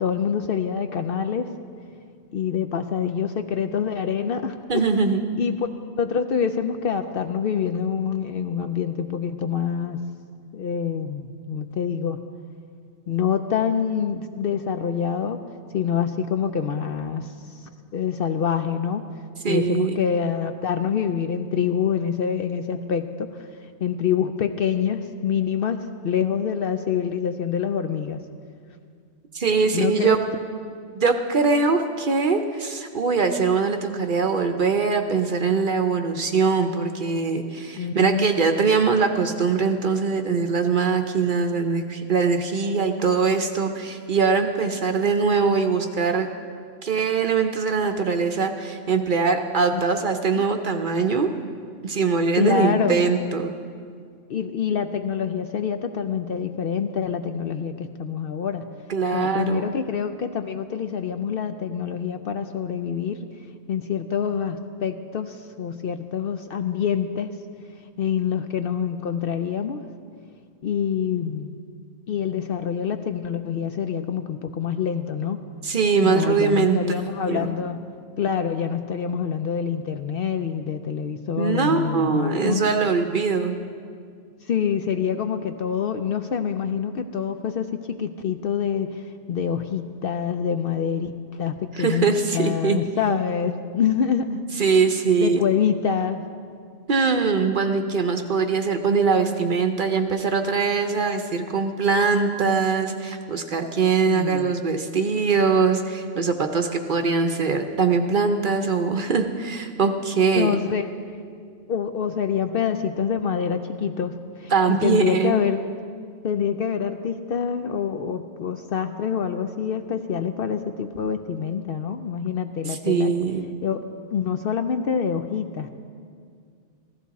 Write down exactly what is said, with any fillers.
todo el mundo sería de canales y de pasadillos secretos de arena y pues nosotros tuviésemos que adaptarnos viviendo en un, en un ambiente un poquito más, eh, ¿cómo te digo? No tan desarrollado, sino así como que más eh, salvaje, ¿no? Tuviésemos Sí, que adaptarnos y vivir en tribu en ese, en ese aspecto, en tribus pequeñas, mínimas, lejos de la civilización de las hormigas. sí, ¿No sí, yo, crees tú? yo creo que, uy, al ser humano le tocaría volver a pensar en la evolución, porque mira que ya teníamos la costumbre entonces de tener las máquinas, la, ener- la energía y todo esto, y ahora empezar de nuevo y buscar qué elementos de la naturaleza emplear adaptados a este nuevo tamaño, sin morir en el Claro, intento. y, y la tecnología sería totalmente diferente a la tecnología que estamos ahora. Bueno, Claro, primero que creo que también utilizaríamos la tecnología para sobrevivir en ciertos aspectos o ciertos ambientes en los que nos encontraríamos y, y el desarrollo de la tecnología sería como que un poco más lento, ¿no? sí, más No, ya no estaríamos rudimentario. hablando, claro, ya no estaríamos hablando del internet y de televisores ni de No, eso smartphones. lo olvido. Sí, sería como que todo, no sé, me imagino que todo fuese así chiquitito de, de hojitas, de maderitas pequeñitas, Sí, ¿sabes? sí, De sí. cuevitas. Hmm, bueno, ¿y qué más podría ser? Bueno, y la vestimenta, ya empezar otra vez a vestir con plantas, buscar quién haga los Mm, vestidos, los zapatos que podrían ser también plantas o, o no qué, sé. O, o serían pedacitos de madera chiquitos. Y tendría que también. haber, tendría que haber artistas o, o- o sastres o algo así especiales para ese tipo de vestimenta, ¿no? Imagínate la tela, Sí. eh, no solamente de hojitas.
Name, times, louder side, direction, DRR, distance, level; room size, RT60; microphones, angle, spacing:
voice 1, 0.0-1.5 2.3-4.8 5.4-5.7 6.0-10.0 10.5-12.2 13.1-15.4 15.7-17.3 17.5-17.6 17.9-19.0 19.5-23.5 23.8-28.2 29.7-30.2 37.8-38.3 49.7-49.8 50.3-50.4 52.4-53.0 54.3-58.6 59.1-63.3 63.7-67.3 68.0-69.8 70.6-71.6 72.1-75.4 76.0-77.8 78.2-82.6 84.5-94.4 95.2-96.3 104.1-104.6 110.4-110.9 111.7-115.6 116.2-123.1 123.6-123.8 124.1-125.7, left 7 dB, 60° left, 8 dB, 0.7 m, -26 dB
voice 2, 4.7-5.3 19.4-20.0 29.3-30.2 31.0-46.3 46.8-51.3 51.8-53.5 58.9-59.7 75.6-77.0 77.3-77.6 81.4-83.6 91.8-92.8 94.6-95.4 96.9-110.5 114.5-115.4 122.7-123.5, right 5 dB, 50° right, 6 dB, 0.8 m, -22 dB
15.5 x 14.0 x 4.1 m, 2.2 s
omnidirectional pair, 1.2 m